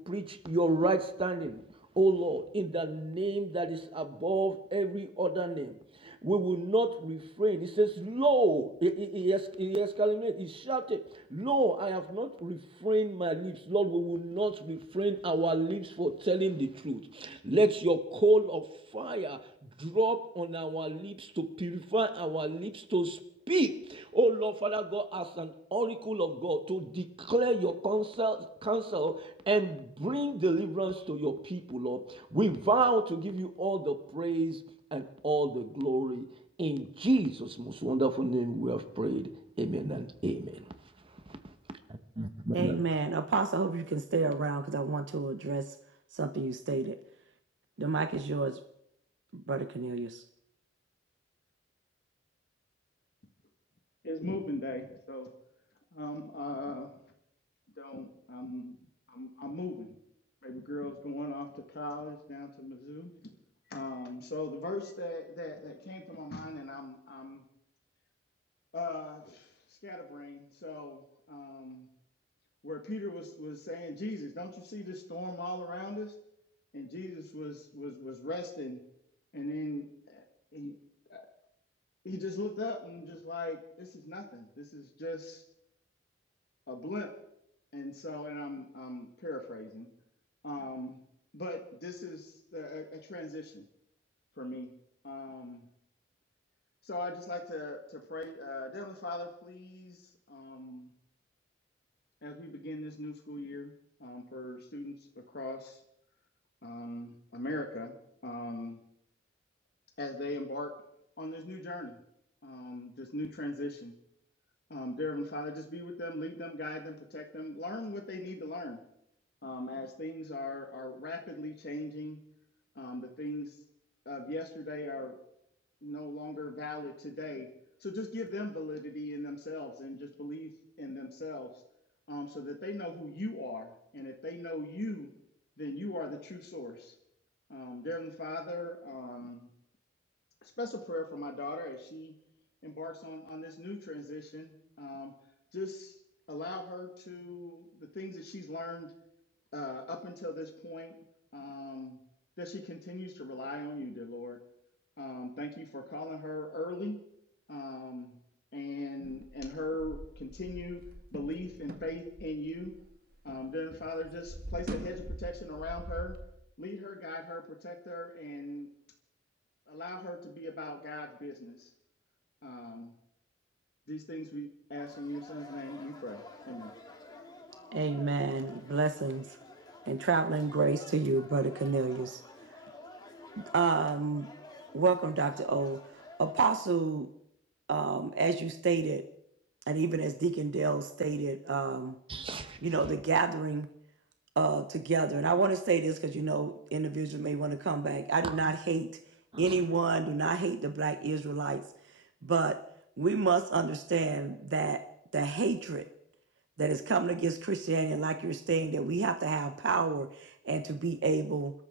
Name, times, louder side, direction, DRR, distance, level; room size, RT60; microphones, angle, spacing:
voice 1, 0.0-1.6 2.0-5.8 6.0-18.7 18.9-19.4 19.8-23.2 23.5-34.6 34.9-36.3 36.6-39.3 39.6-40.7 41.3-41.4 41.9-42.7 192.1-192.6 198.2-198.3 199.3-199.6, right 2 dB, 30° right, 10 dB, 1.1 m, -30 dB
voice 2, 42.5-45.7 46.1-47.0 47.8-48.6 49.3-50.2 177.7-179.3 179.9-182.2 183.5-184.3 184.7-187.1 187.7-189.0 189.7-192.0 192.6-193.7 194.4-198.9 199.4-201.6 202.2-202.6 203.0-204.8 205.1-205.8 206.6-211.5, right 4 dB, 80° right, 10 dB, 0.6 m, -29 dB
voice 3, 54.0-55.3 55.9-56.9 57.8-58.8 59.1-60.0 60.4-63.4 63.7-67.4 68.7-71.9 72.6-76.2 76.7-78.8 79.3-80.2 80.5-80.7 81.1-81.2 82.0-85.4 86.7-87.1 87.7-89.9 90.4-91.0 91.3-93.6 94.4-94.7 95.0-95.6 96.8-100.9 102.2-103.7 104.0-105.8 106.6-107.9 108.2-108.8 110.0-110.7 111.2-112.0 112.4-113.9 114.7-118.8 119.4-122.2 122.7-123.6 124.0-125.2 125.8-127.5 127.8-130.5 130.8-131.5 132.1-135.1 135.6-136.9 137.5-139.5 140.4-142.1 142.6-145.1 145.5-146.0 146.3-148.9 149.5-150.9 151.3-152.0 152.4-154.4 155.0-157.0 157.5-158.1 158.5-160.8 161.1-162.7 163.2-166.1 166.6-168.7 169.7-171.7 172.4-172.9 173.9-176.7, left 1 dB, 60° left, 4 dB, 1.6 m, -40 dB
sound 1, 159.0-163.4 163.7-166.2, right 1 dB, 55° right, 1.5 m, -43 dB
sound 2, 174.8-186.3, left 2 dB, 20° left, 1.7 m, -51 dB
27.0 x 13.0 x 3.7 m, 0.74 s
head